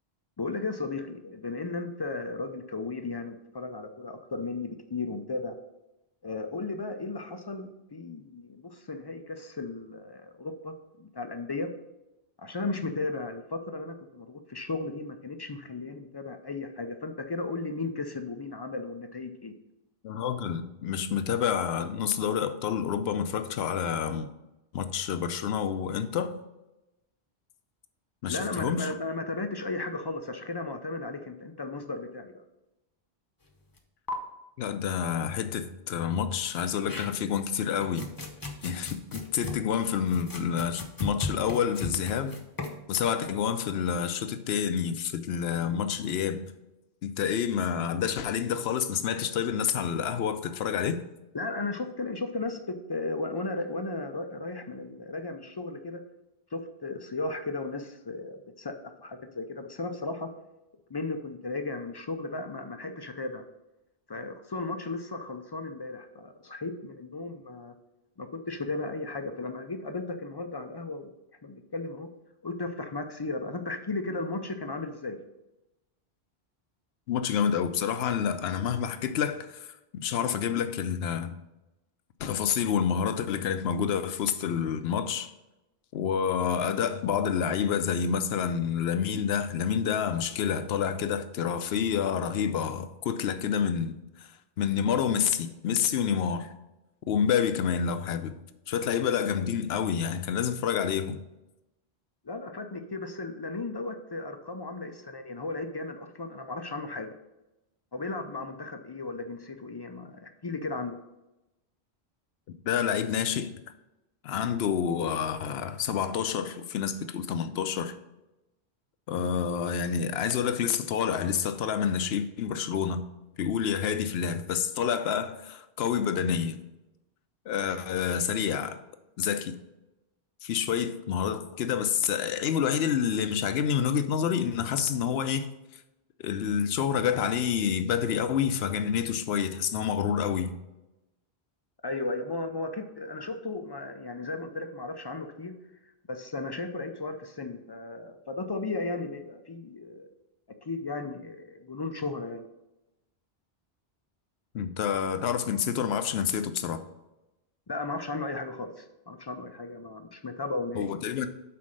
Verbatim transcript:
بقول لك يا صديقي، بما ان انت راجل كوير يعني بتتفرج على كوره اكتر مني بكتير ومتابع. آه، قول لي بقى ايه اللي حصل في نص نهائي كاس ال- آه، اوروبا بتاع الانديه. عشان انا مش متابع الفتره اللي انا كنت مضغوط في الشغل دي، ما كانتش مخلياني متابع اي حاجه. فانت كده قول لي مين كسب ومين عمل والنتائج ايه. يا راجل مش متابع نص دوري أبطال أوروبا، ما اتفرجتش على ماتش برشلونة وإنتر؟ ما لا، انا ما ما شفتهمش. ما ما تابعتش اي حاجه خالص، عشان كده معتمد عليك انت انت المصدر بتاعي. لا، ده حتة ماتش عايز أقول لك دخل فيه جوان كتير قوي. ست جوان في الماتش الأول في الذهاب، وسبعة جوان في الشوط التاني في الماتش الإياب. أنت إيه ما عداش عليك ده خالص؟ ما سمعتش؟ طيب الناس على القهوة بتتفرج عليه؟ لا، انا شفت شفت ناس بت وانا وانا رايح من ال- راجع من الشغل كده. شفت صياح كده وناس بتسقف وحاجات زي كده، بس انا بصراحه مني كنت راجع من الشغل بقى ما ما لحقتش اتابع. فخصوصا الماتش لسه خلصان امبارح، فصحيت من النوم ما ما كنتش متابع اي حاجه. فلما جيت قابلتك النهارده على القهوه واحنا بنتكلم اهو، قلت افتح معاك سيره بقى. انت احكي لي كده الماتش كان عامل ازاي. ماتش جامد قوي بصراحة. لا أنا مهما حكيت لك مش هعرف أجيب لك التفاصيل والمهارات اللي كانت موجودة في وسط الماتش، وأداء بعض اللعيبة زي مثلا لامين. ده لامين ده مشكلة، طالع كده احترافية رهيبة، كتلة كده من من نيمار وميسي، ميسي ونيمار ومبابي كمان لو حابب. شوية لعيبة لا جامدين قوي، يعني كان لازم تتفرج عليهم. لا لا، فاتني كتير. بس لامين دوت ارقامه عامله ايه السنه دي؟ يعني هو لعيب جامد اصلا، انا ما اعرفش عنه حاجه. هو بيلعب مع منتخب ايه ولا جنسيته ايه؟ ما احكي لي كده عنه. ده لعيب ناشئ، عنده آه، سبعتاشر وفي ناس بتقول تمنتاشر. آه يعني عايز اقول لك لسه طالع، لسه طالع من ناشئين برشلونة. بيقول يا هادي في اللعب، بس طالع بقى قوي بدنيا. آه آه، سريع، ذكي، في شوية مهارات كده. بس عيبه الوحيد اللي مش عاجبني من وجهة نظري ان حاسس ان هو ايه، الشهرة جت عليه بدري قوي فجننته شوية، تحس ان هو مغرور قوي. ايوه ايوه، ما هو اكيد انا شفته ما- يعني زي ما قلت لك ما اعرفش عنه كتير. بس انا شايفه لعيب صغير في السن، ف- فده طبيعي يعني ان يبقى فيه اكيد يعني جنون شهرة يعني. انت تعرف جنسيته؟ انا ما اعرفش جنسيته بصراحة. لا، ما اعرفش عنه اي حاجه خالص، ما اعرفش عنه اي حاجه، ما مش متابعه هو نهائي. تقريبا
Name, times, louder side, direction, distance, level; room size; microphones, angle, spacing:
voice 1, 0.4-5.6 6.2-11.7 12.4-19.5 28.2-32.4 51.3-56.0 56.5-60.3 60.9-63.4 64.1-67.7 68.2-71.1 71.4-72.1 72.4-75.2 102.2-107.1 107.9-111.0 141.8-145.5 146.1-150.1 150.6-152.4 157.7-160.9, left 3 dB, 40° left, 0.3 m, -35 dB
voice 2, 20.0-24.3 24.7-26.4 28.2-28.9 34.6-38.1 38.6-42.4 42.9-46.4 47.0-51.0 77.1-79.7 80.0-81.4 82.2-85.3 85.9-94.3 94.6-96.5 97.1-98.3 98.7-101.2 112.5-113.5 114.2-118.0 119.1-123.1 123.4-126.6 127.5-128.8 129.2-129.6 130.4-135.5 136.2-140.6 154.5-156.8 160.8-161.3, left 8 dB, 75° left, 0.8 m, -28 dB
sound 1, 33.8-33.9 34.1-34.2 36.4-37.4 37.8-42.8, left 3 dB, 25° left, 0.7 m, -37 dB
5.8 x 4.2 x 6.3 m
omnidirectional pair, 1.1 m